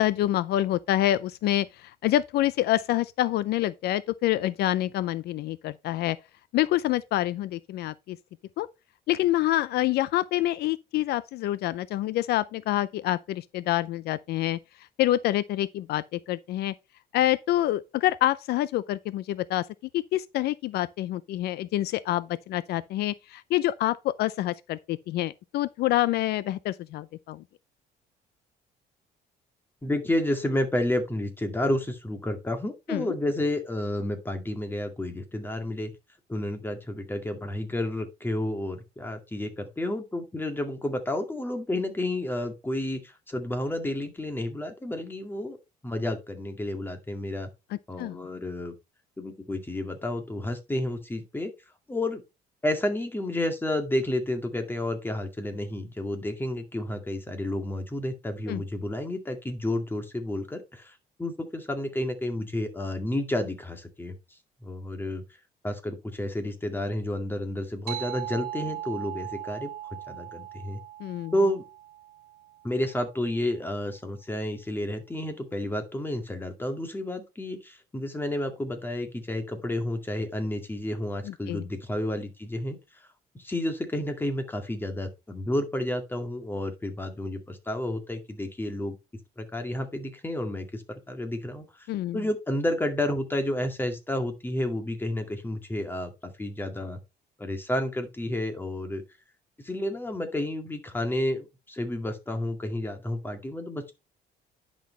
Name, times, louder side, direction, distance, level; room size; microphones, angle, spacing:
voice 1, 0.0-6.2 6.5-8.2 8.6-8.7 9.1-14.6 15.0-16.7 17.1-19.7 19.9-27.4 32.9-33.1 48.0-48.3 58.5-58.6 71.0-71.3 81.2-81.6 91.9-92.2, left 14 dB, 70° left, 0.5 m, -27 dB
voice 2, 29.8-35.9 36.3-45.6 45.8-47.5 47.9-48.7 49.2-51.5 51.9-52.2 52.6-64.1 64.6-65.2 65.6-69.7 70.1-70.8 71.3-71.6 72.6-82.8 83.3-88.9 89.4-91.9 92.1-97.0 97.4-99.0 99.6-103.9, left 1 dB, 10° left, 2.1 m, -31 dB
sound 1, 67.9-72.8, right 13 dB, 60° right, 1.2 m, -39 dB
10.5 x 6.2 x 3.2 m
cardioid pair, 110°, 17 cm